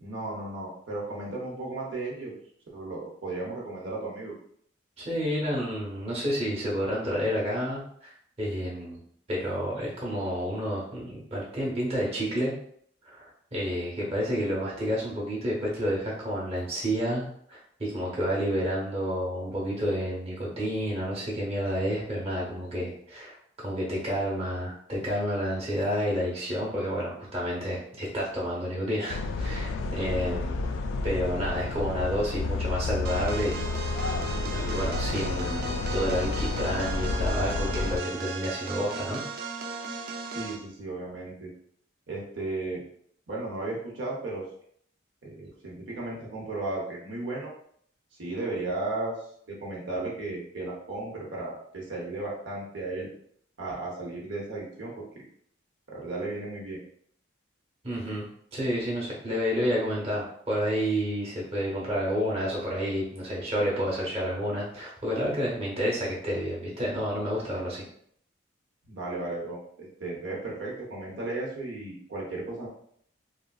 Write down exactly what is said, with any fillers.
No, no, no, pero coméntame un poco más de ellos. Se lo podríamos recomendar a tu amigo. Sí, eran, no sé si se podrán traer acá, eh, pero es como uno, mm, tienen pinta de chicle, eh, que parece que lo masticas un poquito y después te lo dejas como en la encía y como que va liberando un poquito de nicotina, no sé qué mierda es, pero nada, como que, como que te calma, te calma la ansiedad y la adicción, porque bueno, justamente estás tomando nicotina. Eh, pero nada, es como una dosis mucho más saludable y bueno, sin todo el alquitrán y el tabaco que es lo que termina siendo bosta, ¿no? Sí, sí, sí, obviamente. Este, bueno, no lo había escuchado, pero eh, científicamente comprobado que es muy bueno. Sí, deberías de comentarle que, que las compre para que se ayude bastante a él a, a salir de esa adicción, porque la verdad le viene muy bien. Ujú. Sí, sí, no sé, le, le voy a comentar, por ahí se puede comprar algunas o por ahí, no sé, yo le puedo hacer llegar algunas, porque la verdad que me interesa que esté bien, ¿viste? No, no me gusta verlo así. Vale, vale, bro. Este, entonces, perfecto, coméntale eso y cualquier cosa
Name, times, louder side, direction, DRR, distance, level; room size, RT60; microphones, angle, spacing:
voice 1, 0.0-2.3 2.7-4.4 40.3-41.5 42.1-42.8 43.3-44.4 45.2-47.5 48.2-49.1 49.5-53.1 53.6-55.0 55.9-56.8 68.9-72.7, right 2 dB, 70° right, -4 dB, 0.8 m, -35 dB
voice 2, 5.0-7.8 8.4-9.0 9.3-12.5 13.0-13.2 13.5-17.2 17.5-23.4 23.6-30.6 31.0-33.6 34.5-39.2 57.8-58.3 58.5-67.8, equal, 30° right, -5 dB, 0.9 m, -30 dB
sound 1, 29.1-38.0, left 3 dB, 75° left, 0.3 m, -30 dB
sound 2, 33.0-40.7, right 3 dB, 50° right, 0.3 m, -36 dB
3.3 x 2.4 x 2.3 m, 0.65 s
head